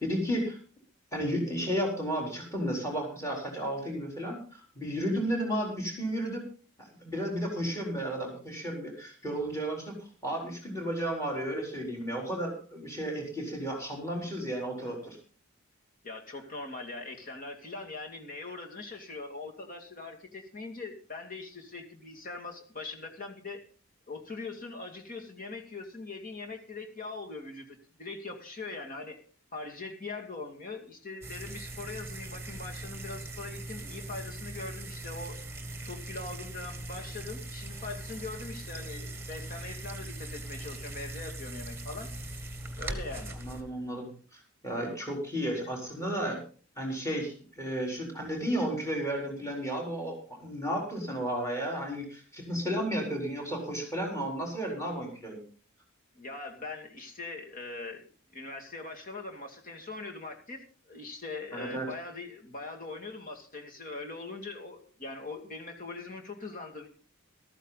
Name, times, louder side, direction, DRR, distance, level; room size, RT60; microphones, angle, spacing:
voice 1, 0.0-0.6 1.1-6.4 7.0-9.9 10.2-15.2 43.4-46.4 46.8-55.4 61.5-61.9, equal, 15° left, 0 dB, 4.1 m, -33 dB
voice 2, 16.0-23.6 24.1-29.2 29.5-35.4 35.8-42.1 42.8-43.4 56.1-58.0 58.3-66.9, left 3 dB, 40° left, 2 dB, 2.4 m, -41 dB
sound 1, 31.2-43.6, right 1 dB, 10° right, 1.7 m, -40 dB
14.0 x 13.5 x 4.0 m, 0.39 s
head